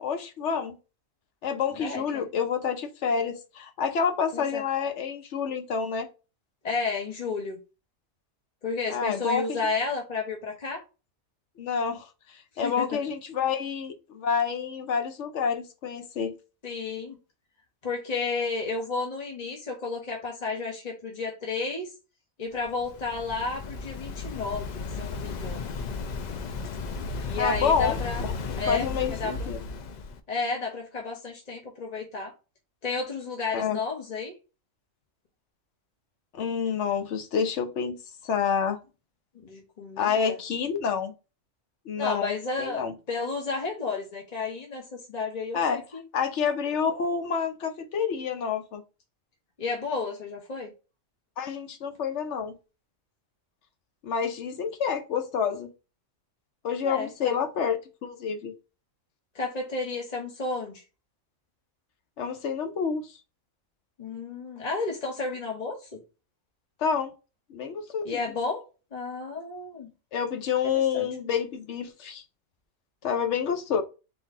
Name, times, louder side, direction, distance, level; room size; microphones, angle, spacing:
voice 1, 0.0-0.8 1.4-6.1 8.9-9.6 11.6-16.3 27.4-28.3 28.7-29.6 33.5-33.8 36.3-38.0 38.2-38.8 40.0-41.1 41.9-42.9 45.5-45.8 46.1-48.8 51.4-52.5 54.0-55.7 56.6-58.5 62.2-63.1 66.8-67.1 67.5-68.3 70.1-72.2 73.0-73.8, left 6 dB, 65° left, 0.9 m, -28 dB
voice 2, 1.8-2.3 4.3-4.6 6.6-7.6 8.6-10.8 12.6-13.0 16.6-17.2 17.8-21.9 22.4-25.7 27.3-28.2 28.6-29.5 30.3-32.3 32.8-34.3 39.4-40.4 42.0-46.0 49.6-50.7 56.8-57.1 59.3-60.8 64.0-66.0 68.0-68.6 68.9-69.9 70.9-71.1, left 4 dB, 35° left, 0.8 m, -32 dB
Waves surf, 22.5-30.2, left 4 dB, 90° left, 0.3 m, -34 dB
4.1 x 2.6 x 3.5 m
omnidirectional pair, 1.4 m